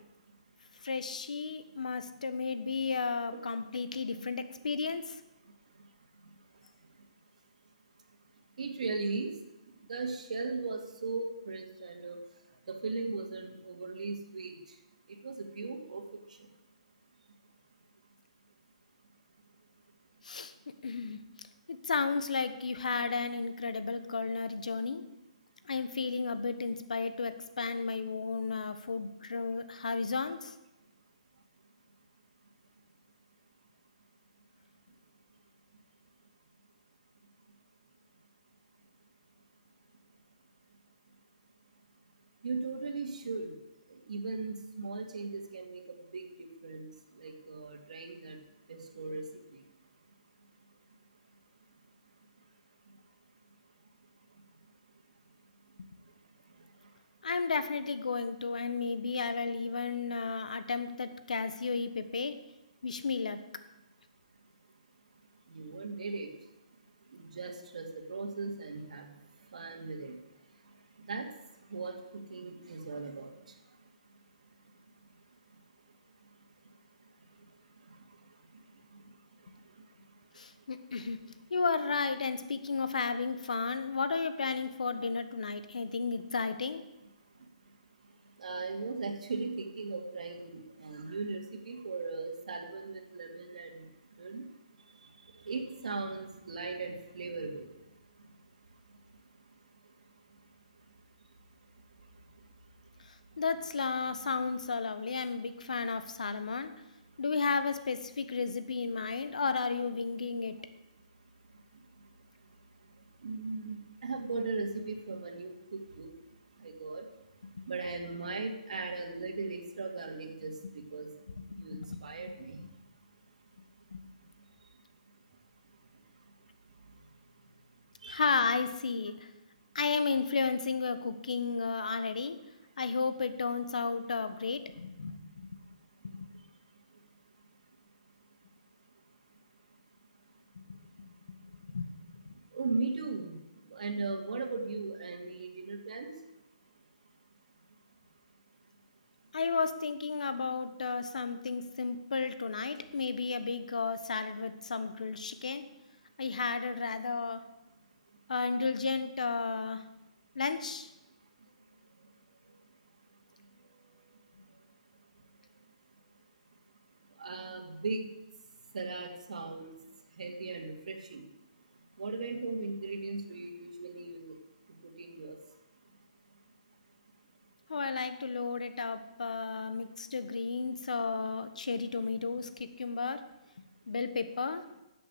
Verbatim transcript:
Freshie must made be a completely different experience. It really is. The shell was so crisp and uh, the filling wasn't overly sweet. It was a pure perfection. It sounds like you had an incredible culinary journey. I am feeling a bit inspired to expand my own uh, food uh, horizons. You totally should. Even small changes can make a big difference, like uh, trying that pesto recipe. I am definitely going to, and maybe I will even uh, attempt that Casio e Pepe. Wish me luck. You won't need it. Just trust the process and have fun with it. That's what cooking is all about. You are right. And speaking of having fun, what are you planning for dinner tonight? Anything exciting? I was actually thinking of trying a new recipe for uh, salmon with lemon and tuna. It sounds light and flavorful. That la- sounds so lovely. I'm a big fan of salmon. Do you have a specific recipe in mind, or are you winging it? I have got a recipe from a new cookbook I got, but I might add a little extra garlic just because you inspired me. Ha, I see. I am influencing your cooking uh, already. I hope it turns out uh, great. Oh, me too. And uh, what about you? Any dinner plans? I was thinking about uh, something simple tonight, maybe a big uh, salad with some grilled chicken. I had a rather uh, indulgent uh, lunch. A big salad sounds healthy and refreshing. What kind of ingredients do you usually use to put in yours? Oh, I like to load it up uh, mixed greens, uh, cherry tomatoes, cucumber, bell pepper.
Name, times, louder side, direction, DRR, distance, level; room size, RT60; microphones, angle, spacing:
voice 1, 0.8-5.2 20.2-20.5 20.8-21.2 21.7-25.0 25.6-30.5 57.2-62.4 62.8-63.4 80.4-81.2 81.5-86.8 103.4-106.7 107.2-110.6 117.4-117.5 121.5-122.0 122.6-122.7 123.9-124.0 128.1-129.1 129.7-132.4 132.8-135.5 136.0-136.3 140.5-141.4 141.7-142.3 149.3-155.6 156.2-157.4 158.3-159.8 160.3-160.9 164.4-164.5 177.7-183.2 183.9-184.6, left 4 dB, 90° left, 11 dB, 1.3 m, -33 dB
voice 2, 8.6-9.3 9.9-12.2 12.7-14.5 15.2-16.0 42.4-43.5 44.1-45.8 46.1-46.9 47.2-48.4 48.7-49.2 65.5-66.3 67.1-69.1 69.5-70.2 71.1-71.3 71.7-73.3 88.4-93.8 94.2-94.5 95.5-97.7 113.2-116.1 116.6-117.1 117.7-121.1 121.6-122.6 128.0-128.2 142.5-143.4 143.7-146.1 167.2-168.1 168.7-169.7 170.2-171.2 172.0-174.4 175.0-175.4, right 3 dB, 75° right, 3 dB, 2.6 m, -38 dB
11.0 x 7.8 x 8.6 m, 0.94 s
hypercardioid pair, 165°, 4 cm